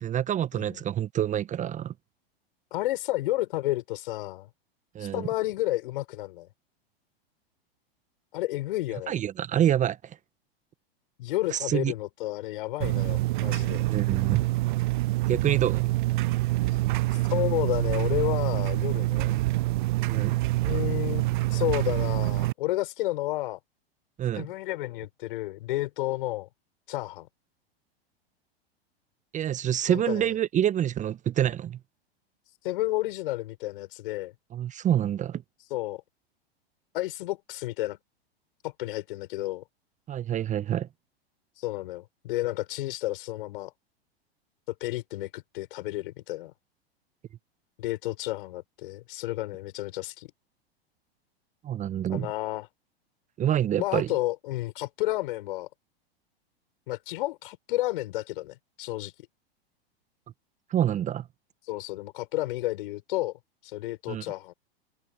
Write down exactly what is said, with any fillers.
で、中本のやつがほんとうまいから、あれさ、夜食べるとさ、うん。二回りぐらいうまくなんない？あれ、えぐいよね。やばいよな。あれやばい。夜食べる薬。のとあれやばいのよ。マジで。うん。逆にどう？そうだね、俺は夜ね。うん。うーん、そうだな。俺が好きなのは、うん。セブンイレブンに売ってる冷凍のチャーハン。え、それセブンレなんかね、イレブンにしかの売ってないの？セブンオリジナルみたいなやつで、あ、そうなんだ。そう、アイスボックスみたいなカップに入ってんだけど、はいはいはいはい。そうなのよ。で、なんかチンしたらそのままペリってめくって食べれるみたいな冷凍チャーハンがあって、それがね、めちゃめちゃ好きそうなんだ。かな。うまいんだ、やっまあ、ぱり。あと、うん、カップラーメンは、まあ、基本カップラーメンだけどね、正直。そうなんだ。そうそう、でもカップラーメン以外で言うと、そう、冷うん。凍チャーハン。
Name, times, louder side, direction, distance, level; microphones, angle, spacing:
voice 1, 0.0-1.9 4.9-5.3 9.1-10.2 11.5-11.9 13.9-14.5 15.3-15.9 20.1-20.3 24.2-24.5 29.3-31.8 34.5-35.4 40.1-40.9 51.6-52.3 53.4-54.1 60.7-61.3 64.1-64.2, right 10 dB, 25° right, 1.1 m, -27 dB
voice 2, 2.7-4.5 5.0-6.5 8.3-9.2 11.2-13.8 17.3-19.4 20.6-23.6 24.3-26.5 26.9-27.3 29.9-30.3 32.6-34.3 35.7-36.0 36.9-38.0 38.6-39.6 41.6-43.7 44.8-46.5 47.8-50.3 52.1-52.7 53.8-55.7 56.9-59.1 61.7-64.5, left 17 dB, 60° left, 6.8 m, -31 dB
sound 1, 12.8-22.5, right 18 dB, 55° right, 0.4 m, -26 dB
figure-of-eight pair, 100°, 31 cm